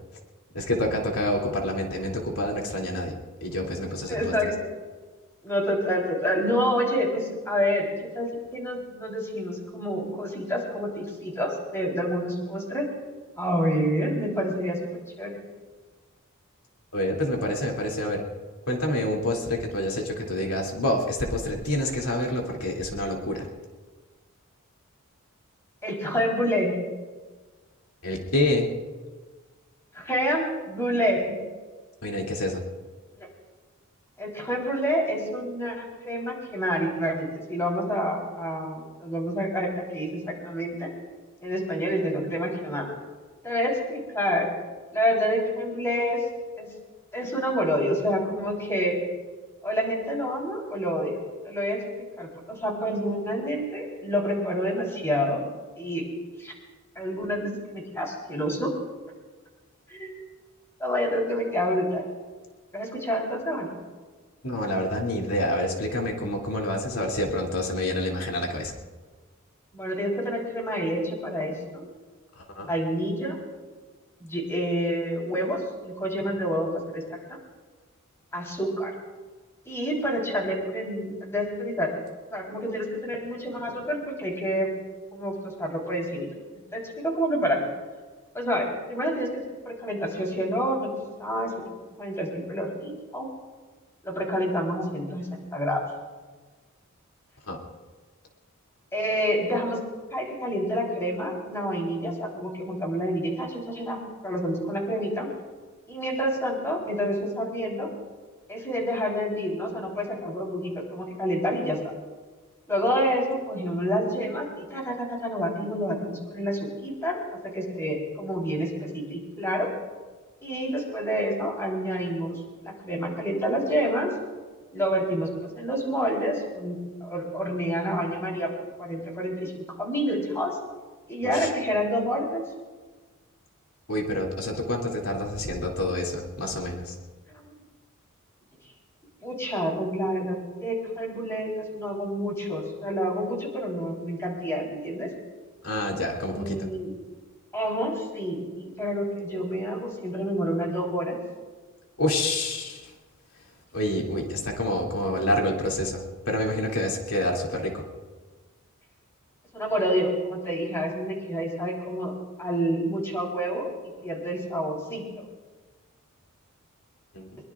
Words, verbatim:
Es que toca, toca ocupar la mente. Mente ocupada no extraña a nadie. Y yo pues me puse a hacer postres. Exacto. No, total, total. No, oye, pues a ver, ¿qué tal si nos, nos decimos como cositas, como tipsitos de, de algunos postres? A ver, me parecería súper chévere. Oye, pues me parece, me parece. A ver, cuéntame un postre que tú hayas hecho que tú digas, wow, este postre tienes que saberlo porque es una locura. El crème brûlée. ¿El qué? Crème brûlée. Oye, ¿y qué es eso? El crème brûlée es una crema quemada, realmente. Si lo vamos a, a, nos vamos a ver a qué dice exactamente. En español es de la crema quemada. Te voy a explicar. La verdad, el crème brûlée es, es, es un amor-odio. O sea, como que o la gente lo ama o lo odia. Te lo voy a explicar. O sea, personalmente lo preparo demasiado y algunas veces que me queda asqueroso. No, yo creo que me queda brutal. ¿Has escuchado esta semana? No, la verdad, ni idea. A ver, explícame cómo, cómo lo haces, a ver si de pronto se me viene la imagen a la cabeza. Bueno, tienes que tener crema de leche para esto, Ajá. vainilla, ye- eh, huevos, cinco yemas de huevo para ser exacta, azúcar. Y para echarle en desfritar, o sea, como que tienes que tener mucho más azúcar porque hay que como tostarlo por encima. Te explico cómo prepararlo. Pues a ver, primero tienes que precalentar si es el horno, ¿sabes? Calentar siempre el hornito. Lo precalentamos a ciento sesenta grados. Ajá. Eh, dejamos que caliente la crema, la vainilla, o sea, como que juntamos la vainilla y cha, cha, cha, cha, lo hacemos con la cremita. Y mientras tanto, mientras eso está hirviendo, es dejar de hervir, ¿no? O sea, no puede sacar burbujitas, como que calentar y ya está. Luego de eso, cogemos las yemas y ta, ta, ta, ta, ta, lo batimos, lo batimos con el azúcar hasta que esté como bien espesito y claro. Y después de eso añadimos la crema caliente a las yemas, lo vertimos pues en los moldes, hor- hornean a baño María por cuarenta a cuarenta y cinco minutos y ya Ush. refrigerando moldes. Uy, pero, o sea, ¿tú cuánto te tardas haciendo todo eso, más o menos? Mucha, pues la verdad, eh, crème brûlée casi no hago muchos, o sea, lo hago mucho pero no no en cantidad, ¿entiendes? Ah, ya, como poquito. Y hago sí, y para lo que yo me hago siempre me demoro unas dos horas. Ush. Uy, uy, está como, como largo el proceso, pero me imagino que debe quedar súper rico. Es un amor-odio, como te dije, a veces me queda y sabe como al mucho a huevo y pierde el saborcito.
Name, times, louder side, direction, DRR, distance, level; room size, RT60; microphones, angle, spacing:
voice 1, 0.5-4.3 16.9-18.2 18.7-23.5 28.0-28.7 32.0-32.6 64.4-68.7 72.5-72.7 97.5-97.6 131.2-131.5 133.9-137.0 145.6-146.6 152.0-152.9 153.7-157.8 167.1-167.3, left 1 dB, 75° left, -1 dB, 2.7 m, -27 dB
voice 2, 4.1-4.7 5.4-12.9 13.4-15.4 25.8-26.7 29.9-31.4 33.2-33.3 34.2-40.9 41.4-42.9 43.4-44.5 44.9-46.2 46.6-46.7 47.1-49.0 49.6-51.2 51.4-55.4 55.8-56.0 56.4-56.5 57.0-58.7 59.9-60.1 60.8-62.1 62.7-63.7 69.7-71.9 72.6-73.4 74.2-77.0 77.3-77.4 78.3-78.9 79.7-81.9 82.3-84.7 85.1-86.3 86.7-87.6 88.3-90.9 91.2-91.5 92.0-93.3 94.0-95.8 98.9-99.8 100.1-105.3 105.9-107.9 108.5-111.9 112.7-119.7 120.4-124.1 124.7-125.3 125.5-130.6 131.1-132.4 137.5-137.6 139.2-145.1 146.3-146.9 147.5-151.2 159.5-162.1 162.4-163.7 164.0-165.3, equal, 10° left, -1 dB, 3.7 m, -28 dB
22.5 x 21.0 x 2.4 m, 1.4 s
head